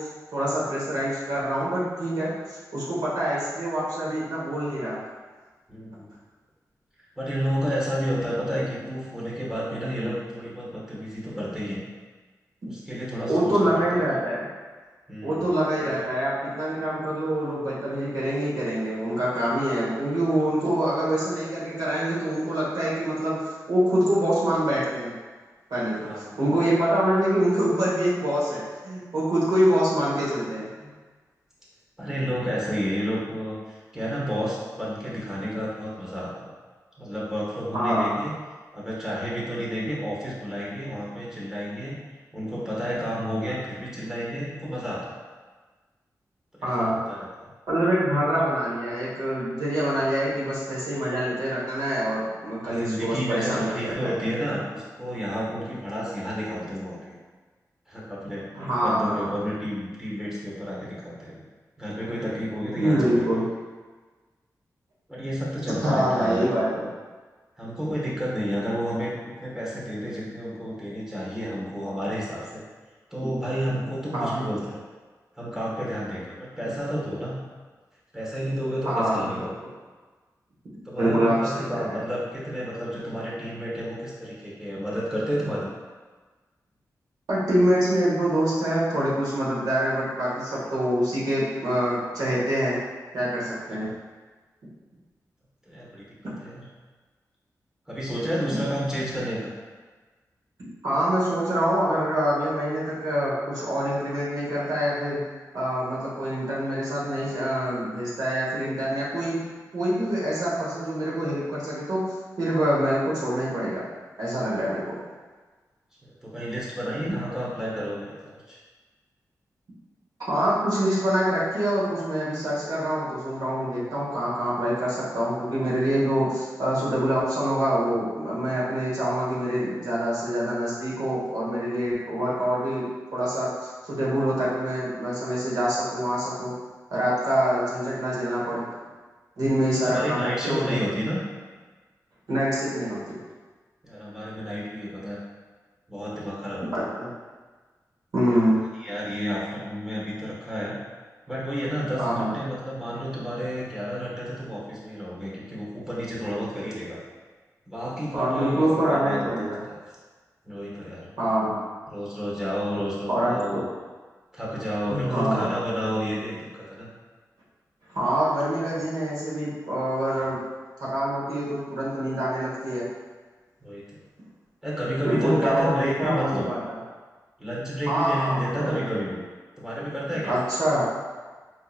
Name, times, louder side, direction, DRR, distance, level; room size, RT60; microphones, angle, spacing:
voice 1, 0.0-5.0 13.3-14.5 15.2-25.1 25.7-30.9 37.7-38.1 46.6-47.0 47.7-54.1 58.5-59.3 62.8-63.4 65.7-66.8 74.1-74.4 78.8-79.3 81.0-81.8 87.3-92.8 93.1-93.9 96.2-96.3 100.8-105.2 105.5-109.4 109.7-113.8 114.2-115.0 120.3-132.8 133.1-136.5 136.9-138.6 139.4-140.8 142.3-143.2 146.7-147.1 148.1-148.6 152.0-152.3 158.1-159.6 161.2-161.6 163.1-163.6 164.9-165.5 167.9-170.4 170.8-172.8 175.0-176.8 177.9-178.8 180.3-180.8, equal, 80° right, -7 dB, 1.2 m, -25 dB
voice 2, 5.7-6.1 7.2-11.8 12.6-14.0 15.1-15.4 15.9-16.0 26.0-26.3 32.0-36.5 37.0-38.3 38.7-42.0 42.3-45.1 46.6-47.3 52.6-57.1 57.9-58.4 58.8-61.4 61.8-63.4 65.1-66.8 67.6-72.6 73.1-74.8 75.3-77.4 78.1-79.5 80.8-85.7 93.8-93.9 95.7-96.7 97.9-99.5 116.0-118.2 118.5-118.6 139.7-141.2 143.8-145.2 145.9-146.8 148.8-150.8 151.3-157.0 157.7-159.3 159.7-159.8 160.4-161.1 161.9-163.7 164.3-166.9 170.1-170.3 173.6-174.0 174.6-176.5 177.4-179.2 179.6-180.3, equal, 10° right, -7 dB, 1.0 m, -31 dB
4.7 x 2.7 x 2.4 m, 1.4 s
wide cardioid pair, 100°, 7 cm